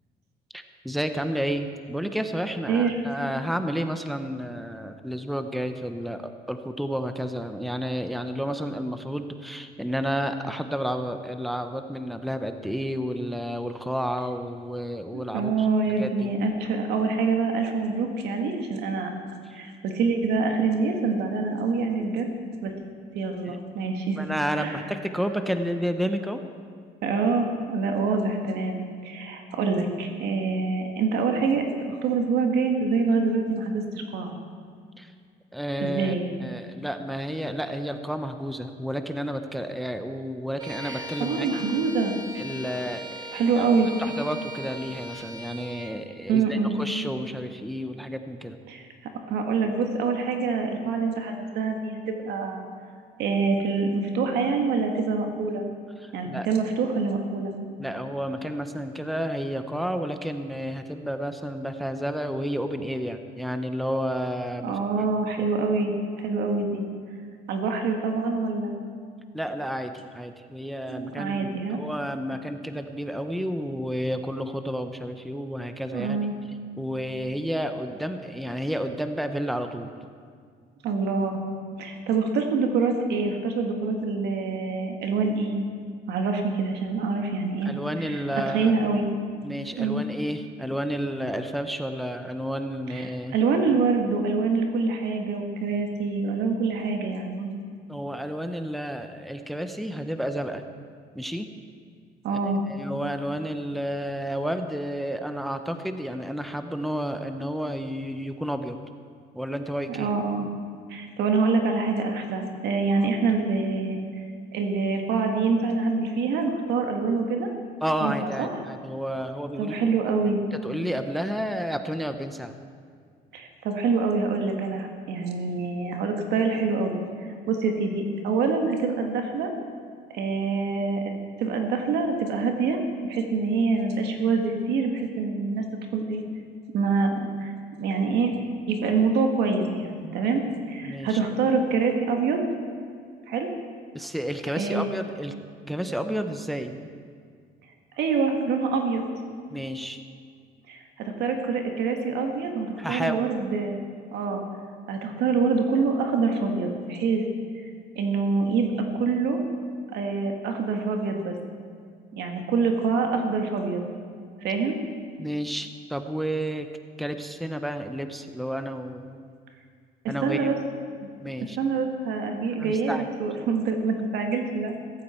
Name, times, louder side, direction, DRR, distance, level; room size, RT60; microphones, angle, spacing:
voice 1, 0.5-15.7 16.0-16.3 23.4-23.6 24.1-26.4 35.0-35.1 35.5-36.1 36.4-41.5 42.3-43.4 44.0-48.6 56.0-56.5 57.8-64.8 65.4-65.5 69.3-76.2 76.8-79.9 87.6-88.7 89.4-93.4 97.9-100.6 101.1-101.5 102.3-108.8 109.3-110.1 117.8-119.9 120.6-122.5 140.8-141.2 143.9-145.3 145.7-146.9 149.5-150.0 152.8-153.3 165.2-166.7 167.0-169.3 170.1-170.5 171.2-171.6 172.6-173.1, equal, ahead, 7 dB, 0.8 m, -31 dB
voice 2, 2.7-3.0 15.1-19.1 19.5-22.3 22.6-22.7 23.1-24.2 24.6-24.8 27.0-33.8 34.1-34.4 35.8-36.3 40.8-42.1 43.3-43.9 46.3-46.8 48.7-48.8 49.3-52.7 53.2-55.6 56.1-57.5 64.6-66.8 67.5-68.7 70.9-71.8 75.9-76.3 80.8-81.4 81.8-85.7 86.1-87.7 88.0-89.1 89.8-90.0 92.9-97.6 102.2-102.6 109.9-110.5 110.9-114.2 114.5-117.5 118.0-118.5 119.6-120.4 123.3-127.0 127.5-129.5 130.1-135.6 135.9-136.2 136.7-137.5 137.8-138.3 138.7-142.4 143.3-143.5 144.6-144.9 148.0-149.0 150.7-153.8 154.1-154.4 154.9-157.2 158.0-159.4 159.9-161.4 162.1-163.8 164.4-164.8 170.2-170.6 171.6-174.8, right 4 dB, 80° right, 4 dB, 2.0 m, -26 dB
Bowed string instrument, 40.6-46.0, right 1 dB, 25° right, 1.3 m, -39 dB
16.0 x 14.5 x 4.5 m, 2.1 s
cardioid pair, 110°, 17 cm